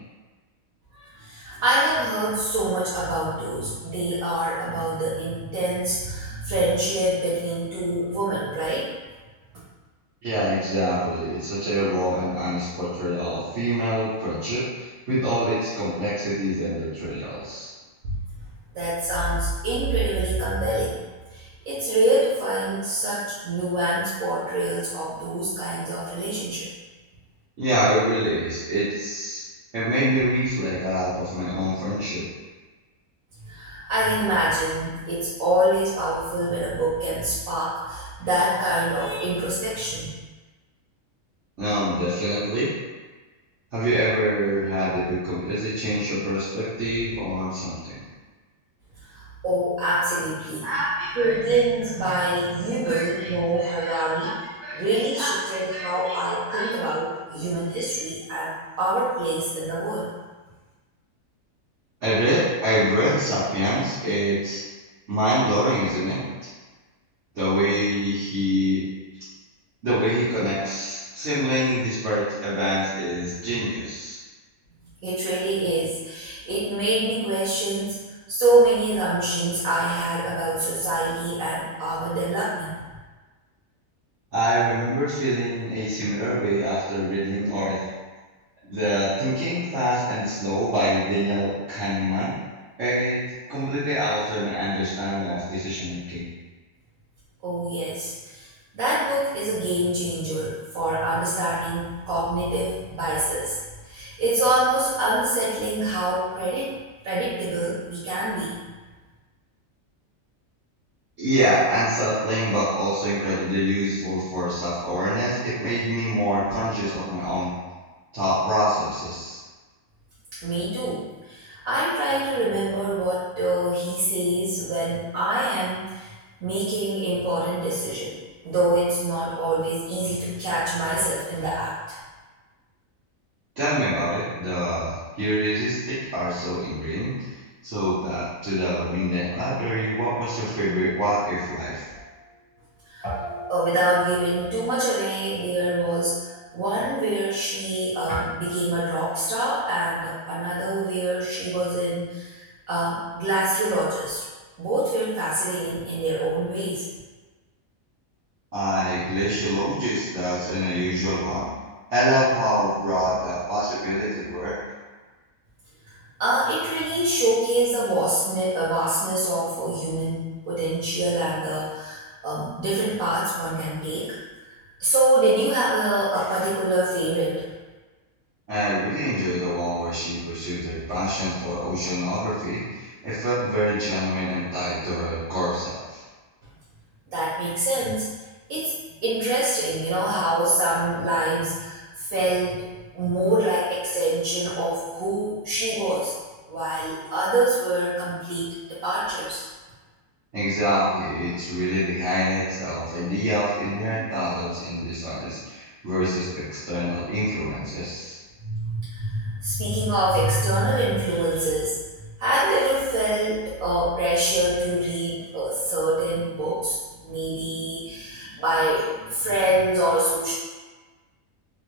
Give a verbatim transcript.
I have heard so much about those. They are about the intense friendship between two women, right? Yeah, exactly. It's such a raw and honest portrayal of female friendship with all its complexities and betrayals. That sounds incredibly compelling. It's rare to find such nuanced portrayals of those kinds of relationships. Yeah, it really is. It's it made me reflect a lot of my own friendship. I can imagine it's always powerful when a book can spark that kind of introspection. Um, definitely. Have you ever had a book completely change your perspective on something? Oh, absolutely. Pigeons by Yuval Noah Harari really shifted how I think about human history and our place in the world. I read I read Sapiens. It's mind blowing, isn't it? The way he the way he connects seemingly disparate events is genius. It really is. It made me question so many assumptions I had about society and our development. I remember feeling a similar way after reading or The Thinking Fast and Slow by Daniel Kahneman. It completely altered my understanding of decision making. Oh, yes. That book is a game changer for understanding cognitive biases. It's almost unsettling how predict- predictable we can be. Yeah, unsettling but also incredibly useful for self awareness. It made me more conscious of my own thought processes. Me too. I try to remember what uh, he says when I am making important decision, though it's not always easy to catch myself in the act. Tell me about it. The heuristic are so ingrained. So back to the Midnight Library, what was your favorite what if life? Uh, without giving too much away, there was one where she um, became a rock star, and another where she was in uh, glaciologist. Both were fascinating in their own ways. I glaciologist, that's an unusual one. I love how broad the possibilities were. Uh, it really showcased the vastness, uh, vastness of uh, human potential and the um, different paths one can take. So, did you have a, a particular favorite? I really enjoyed the one where she pursued her passion for oceanography. It felt very genuine and tied to her core self. That makes sense. It's interesting, you know, how some lives felt more like extension of who she was, while others were complete departures. Exactly, it really the highlights of idea of inherent talents in these artists versus external influences. Speaking of external influences, have you ever felt uh, pressure to read uh, certain books, maybe by friends or social?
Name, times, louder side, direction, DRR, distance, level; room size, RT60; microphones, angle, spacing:
voice 1, 0.9-8.9 18.7-21.0 21.3-26.7 33.5-40.1 49.0-50.7 51.1-54.3 54.7-60.1 75.0-78.0 78.3-82.7 97.4-98.5 98.7-103.6 103.8-106.7 107.0-108.6 120.4-126.1 126.4-128.2 128.4-132.0 142.9-143.1 143.5-154.2 154.6-156.9 165.8-174.2 174.4-177.5 187.1-188.1 188.5-188.7 189.0-196.1 196.5-199.5 208.4-211.8 212.2-220.3, right 1 dB, 90° right, -9 dB, 1.2 m, -25 dB
voice 2, 10.2-17.7 27.6-29.4 29.7-32.2 41.6-42.7 43.7-48.0 50.6-51.6 52.1-52.3 52.8-54.3 54.6-56.2 56.5-56.7 57.3-57.5 62.0-64.6 65.1-66.5 67.3-68.9 69.8-74.2 84.3-87.8 88.7-92.3 92.8-93.2 93.5-96.2 111.2-117.5 118.1-119.4 133.6-141.8 158.5-161.5 161.9-164.5 178.5-186.0 200.3-208.2, equal, 60° right, -13 dB, 1.2 m, -25 dB
Guitar, 141.9-142.7 143.0-151.7, right 1 dB, 15° left, 0.9 m, -39 dB
3.1 x 2.6 x 3.1 m, 1.3 s
omnidirectional pair, 1.4 m